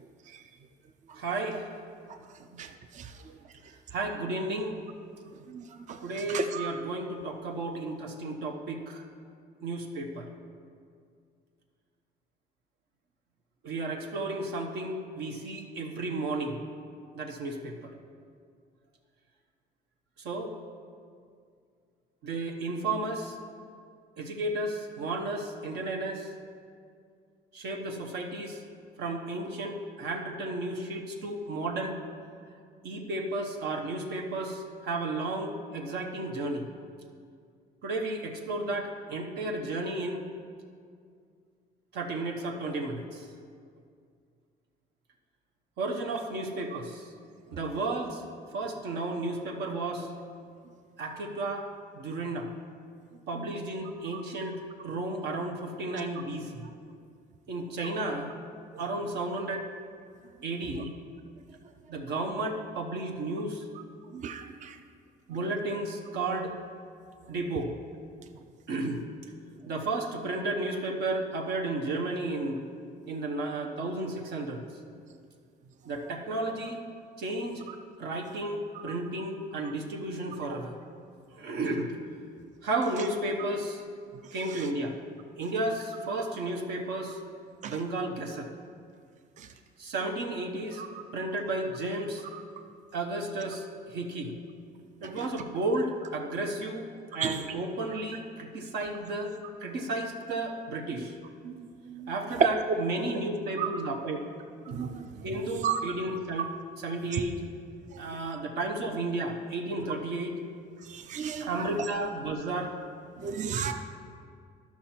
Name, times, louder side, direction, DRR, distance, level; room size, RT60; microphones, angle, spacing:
voice 1, 1.2-1.6 3.9-4.8 6.0-9.0 9.6-10.3 13.6-16.6 17.1-17.9 20.2-20.5 22.2-23.4 24.2-26.3 27.5-28.6 29.0-32.0 32.8-36.7 37.8-40.2 41.9-43.3 45.8-47.1 47.5-48.2 48.5-50.1 51.0-51.7 51.9-52.5 53.3-56.7 57.5-58.3 58.8-59.7 60.4-61.0 61.9-63.6 65.3-66.6 67.3-67.7 68.7-69.0 69.7-72.6 73.1-74.6 75.8-76.8 77.2-77.7 78.0-80.7 81.3-81.9 82.6-83.8 84.3-85.0 85.4-87.2 87.6-88.5 89.8-90.8 91.1-92.2 92.9-94.3 95.0-96.8 97.1-99.3 99.6-101.2 102.1-104.2 105.2-106.5 106.8-107.4 108.0-110.4 111.4-112.7, right 2 dB, 75° right, 1 dB, 1.0 m, -33 dB
voice 2, 2.5-3.1 5.5-6.0 6.3-6.7 54.1-54.2 64.1-64.8 78.9-79.0 87.6-87.8 89.4-89.5 90.8-90.9 92.3-92.4 95.0-95.3 97.2-97.4 100.9-101.0 101.4-102.4 103.6-103.7 104.7-105.0 105.6-105.8 110.9-111.7 113.2-113.7, right 7 dB, 45° right, 7 dB, 0.6 m, -33 dB
12.0 x 6.0 x 4.4 m, 2.2 s
cardioid pair, 110°, 17 cm